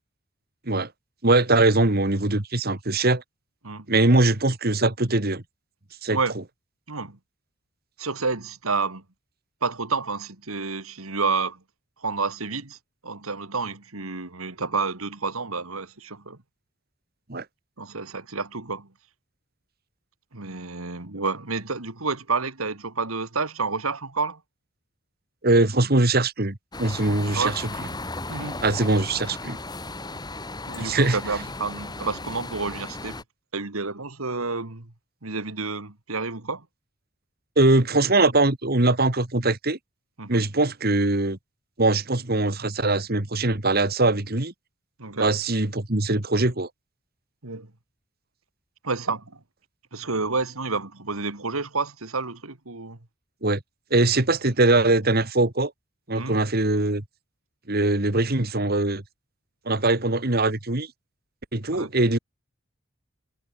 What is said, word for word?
Ouais. Ouais, t'as raison, mais au niveau de prix, c'est un peu cher. Hmm. Mais moi, je pense que ça peut t'aider, hein. Ça aide Ouais. trop. Hmm. C'est sûr que ça aide si t'as hum, pas trop de temps, enfin si, t'es- si tu dois prendre assez vite en termes de temps et que tu mais t'as pas deux trois ans, bah ouais, c'est sûr que Ouais. non, ça, ça accélère tout quoi. Mais ouais. Mais t'as- du coup, ouais, tu parlais que t'avais toujours pas de stage, tu es en recherche encore là? Euh, franchement, je cherche plus. En ce moment, je Ah ouais? cherche plus. Ah, c'est bon, je cherche plus. Et du coup, ça, fait- enfin, ça passe comment pour l'université? T'as eu des réponses euh, vis-à-vis de Pierre-Yves ou quoi? Euh, franchement, on l'a pas, on ne l'a pas encore contacté, mais Mhm. je pense que, bon, je pense qu'on fera ça la semaine prochaine, parler de ça avec lui, bah, Ok. si, pour commencer le projet, quoi. Mm. Ouais, c'est ça. Parce que ouais, sinon il va vous proposer des projets, je crois, c'était ça le truc ou? Ouais. Et je sais pas si c'était la la dernière fois ou pas, donc on Mhm. a fait le, le, le briefing sur, euh, on a parlé pendant une heure avec lui et tout, Ouais. et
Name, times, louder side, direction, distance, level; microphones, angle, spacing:
voice 1, 1.2-3.2 3.9-5.4 6.0-6.2 17.3-17.4 25.4-27.5 28.6-29.6 30.8-31.2 37.6-39.8 40.3-41.4 41.8-44.5 45.2-46.7 53.4-53.6 53.9-55.7 56.1-57.0 57.7-59.0 59.7-60.9 61.5-62.2, right 2 dB, 45° right, 2.1 m, -22 dB
voice 2, 8.0-9.0 9.6-11.6 12.0-12.8 13.0-16.4 17.8-18.9 20.3-24.4 27.3-27.6 28.3-28.6 30.7-33.2 33.5-34.9 35.2-36.6 40.2-40.4 45.0-45.3 47.4-47.7 48.8-49.4 49.9-53.0 56.1-56.4 61.7-61.9, right 4 dB, 90° right, 2.4 m, -29 dB
sound 1, 26.7-33.2, left 2 dB, 20° left, 5.4 m, -36 dB
head